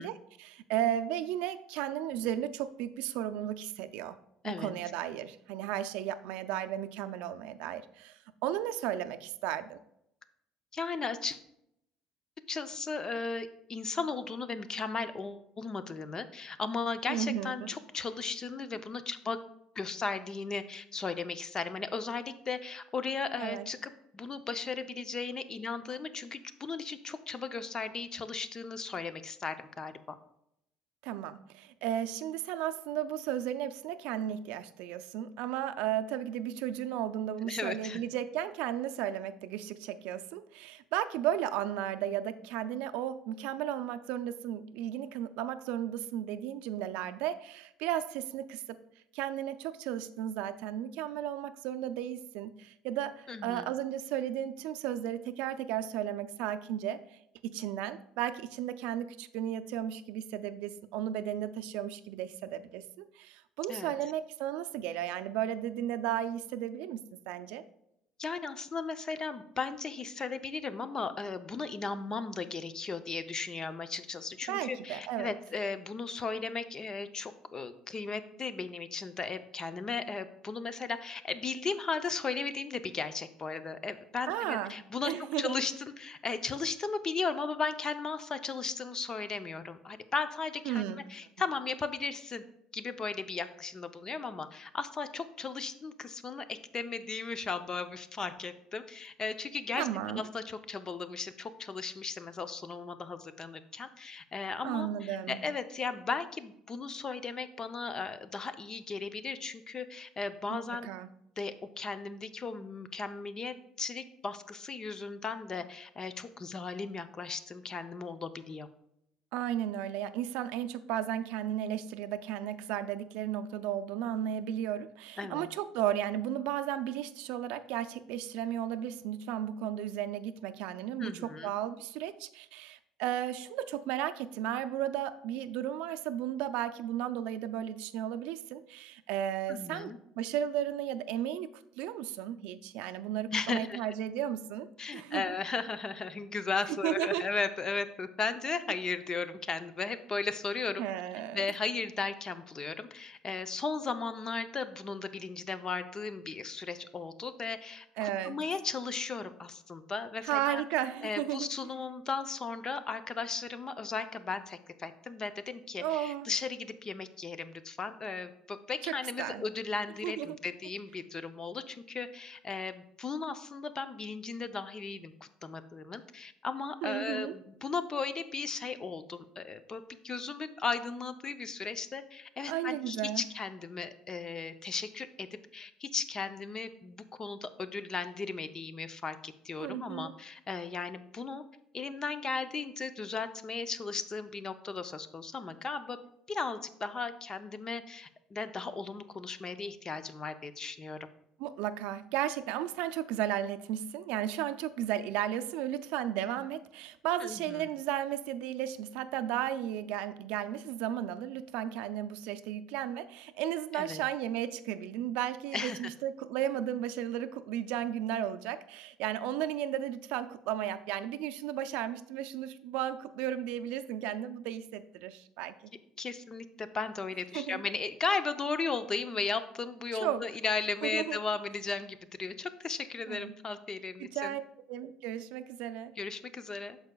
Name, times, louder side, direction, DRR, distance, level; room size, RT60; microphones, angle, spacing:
voice 1, 0.0-4.2 4.4-9.8 17.1-17.7 23.4-23.7 31.0-48.8 49.1-57.0 57.4-67.6 74.5-75.4 84.3-84.7 85.0-85.6 90.7-91.0 99.8-100.2 104.6-105.4 110.5-111.1 119.3-141.5 141.8-144.7 144.9-145.4 146.8-147.3 150.8-151.5 158.0-158.4 160.2-161.5 165.8-166.3 168.8-169.4 170.0-170.4 176.8-177.4 182.5-183.2 189.6-190.1 201.4-225.5 227.3-227.6 229.9-230.2 230.8-231.2 233.1-233.3 234.0-235.9, right 11 dB, 85° right, 11 dB, 0.4 m, -34 dB
voice 2, 10.7-11.4 12.5-19.4 19.8-30.2 37.4-38.0 53.3-53.7 63.7-63.9 68.2-92.4 92.7-110.9 111.4-118.7 125.2-125.5 131.0-131.5 139.5-140.0 143.3-143.8 144.8-150.8 151.3-160.6 161.0-175.1 175.4-185.3 185.5-191.4 191.7-196.0 196.3-201.0 207.2-207.6 213.7-214.0 215.5-215.8 226.0-234.4 236.0-236.8, left 4 dB, 30° left, 11 dB, 0.5 m, -36 dB
13.0 x 4.7 x 2.3 m, 0.78 s
cardioid pair, 100°, 2 cm